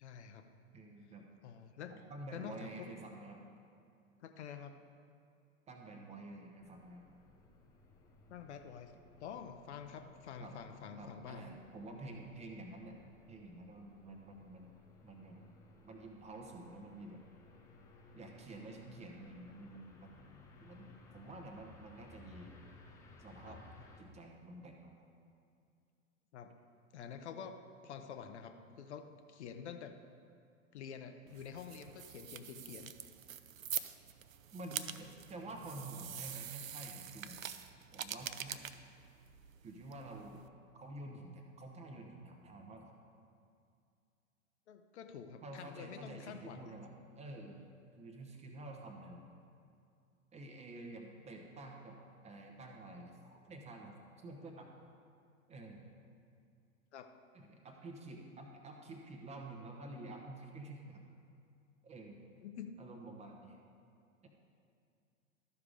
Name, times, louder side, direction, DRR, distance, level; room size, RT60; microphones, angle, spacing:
voice 1, 0.0-0.5 1.4-1.9 2.3-2.9 4.2-4.8 8.3-8.9 9.2-11.5 23.5-23.6 26.3-26.5 26.9-27.6 27.8-30.0 30.7-32.9 44.7-46.7 56.9-57.1 62.4-62.8, left 7 dB, 55° left, 6 dB, 0.8 m, -48 dB
voice 2, 0.7-1.3 1.9-3.4 5.7-7.0 10.4-10.5 11.0-13.0 13.3-14.7 15.0-15.4 15.8-17.2 18.1-20.2 20.6-22.5 23.2-23.6 24.0-24.9 34.5-37.4 37.9-38.6 39.6-40.4 40.7-42.9 45.4-47.6 48.0-49.3 50.3-52.0 52.2-54.7 55.5-55.8 57.3-61.0 61.8-62.2 62.8-63.6, right 2 dB, 15° right, 2 dB, 0.9 m, -49 dB
sound 1, 6.6-24.0, left 2 dB, 10° left, 0.4 m, -60 dB
sound 2, 31.3-40.5, right 9 dB, 75° right, 0.6 m, -45 dB
13.0 x 4.8 x 4.9 m, 2.4 s
figure-of-eight pair, 100°, 41 cm